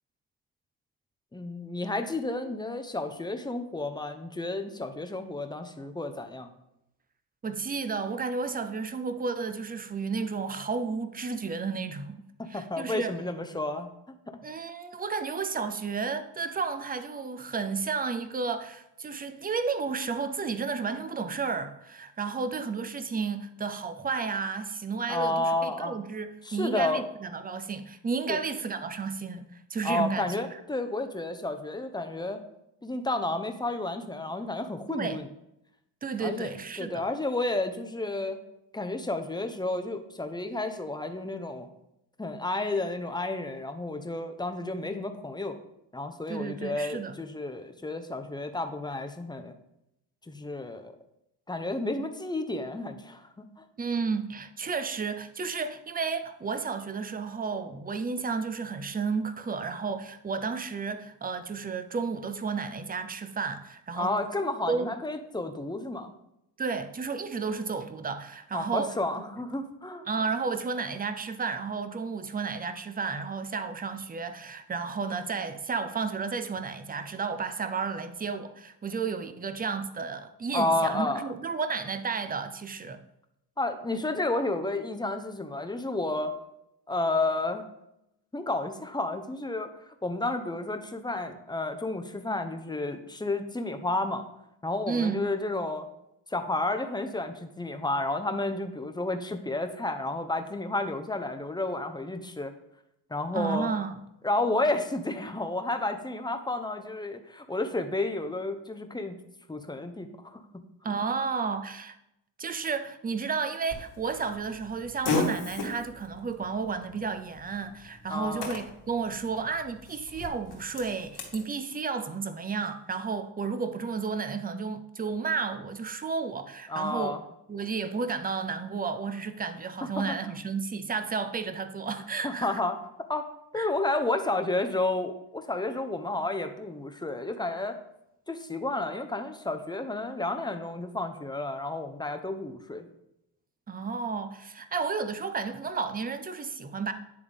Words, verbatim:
嗯，你还记得你的小学生活吗？你觉得小学生活当时过得咋样？我记得，我感觉我小学生活过的就是属于那种毫无知觉的那种，就为什么这是，么说？嗯，我感觉我小学的状态就很像一个，就是因为那个时候自己真的是完全不懂事儿，然后对很多事情的好坏呀、喜怒哀乐都是被告啊，知，你是应该为此感的，到高兴，你应该为此感到伤心，就是这种哦，感觉。感觉对我也觉得小学就感觉，毕竟大脑还没发育完全，然后就感觉很混沌。对，对对而且对，对对，而是的，且我也就是感觉小学的时候，就小学一开始我还就是那种很 i 的那种 i 人，然后我就当时就没什么朋友，然后所以我就觉对对对，是得就的。是觉得小学大部分还是很就是感觉没什么记忆点，感觉。嗯，确实，就是因为我小学的时候，我印象就是很深刻。然后我当时呃，就是中午都去我奶奶家吃饭，然后哦，这么好，你们还都可以走读是吗？对，就是我一直都是走读的。然啊，好后爽！嗯，然后我去我奶奶家吃饭，然后中午去我奶奶家吃饭，然后下午上学，然后呢，在下午放学了再去我奶奶家，直到我爸下班了来接我，我就有一个这样子的啊印象，都是都是啊我奶奶带的，其实。啊！你说这个，我有个印象是什么？就是我呃很搞笑，就是我们当时比如说吃饭，呃中午吃饭就是吃鸡米花嘛，然后我们就是嗯。这种小孩儿就很喜欢吃鸡米花，然后他们就比如说会吃别的菜，然后把鸡米花留下来，留着晚上回去吃，然后。啊，然后我也是这样，我还把鸡米花放到就是我的水杯有个就是可以储存的地方。哦，就是你知道，因为我小学的时候，就像我奶奶，她就可能会管我管的比较严，然后就会啊，跟我说啊，你必须要午睡，你必须要怎么怎么样。然后我如果不这么做，我奶奶可能就就骂我，就说我，然后啊，我就也不会感到难过，我只是感觉好像我奶奶很生气，下次要背着她做。哈哈啊！但是我感觉我小学的时候，我小学的时候我们好像也不午睡，就感觉就习惯了，因为感觉小学可能两点钟就放学了，然后我们大家都不午睡。哦，哎，我有的时候感觉可能老年人就是喜欢把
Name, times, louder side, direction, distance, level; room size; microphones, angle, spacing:
voice 1, 1.3-6.5 12.4-13.9 14.3-14.4 25.1-26.0 26.4-27.0 28.3-28.4 29.8-32.4 32.8-35.3 36.2-36.5 36.8-38.4 38.7-41.7 42.2-45.6 45.9-49.5 50.3-50.9 51.5-53.6 64.0-66.1 68.5-70.0 80.5-81.3 83.6-86.3 86.9-87.7 88.3-94.2 94.6-95.9 96.3-102.5 103.1-103.7 104.2-109.2 109.5-110.4 118.1-118.5 126.7-127.2 130.0-130.3 132.2-132.8 133.1-133.3 133.5-137.8 138.3-142.8, left 2 dB, 10° left, 0.8 m, -31 dB
voice 2, 7.4-12.2 12.5-13.1 14.4-30.3 34.9-35.2 36.0-37.1 46.3-47.1 53.8-64.1 64.7-64.9 66.6-68.9 70.1-83.0 94.9-95.3 103.3-104.0 110.8-112.0 112.4-127.1 127.5-132.6 133.5-133.7 143.7-146.9, right 5 dB, 20° right, 0.6 m, -32 dB
Fart, 113.7-121.4, left 3 dB, 55° left, 1.9 m, -36 dB
10.5 x 3.5 x 3.4 m
supercardioid pair, 60°, 48 cm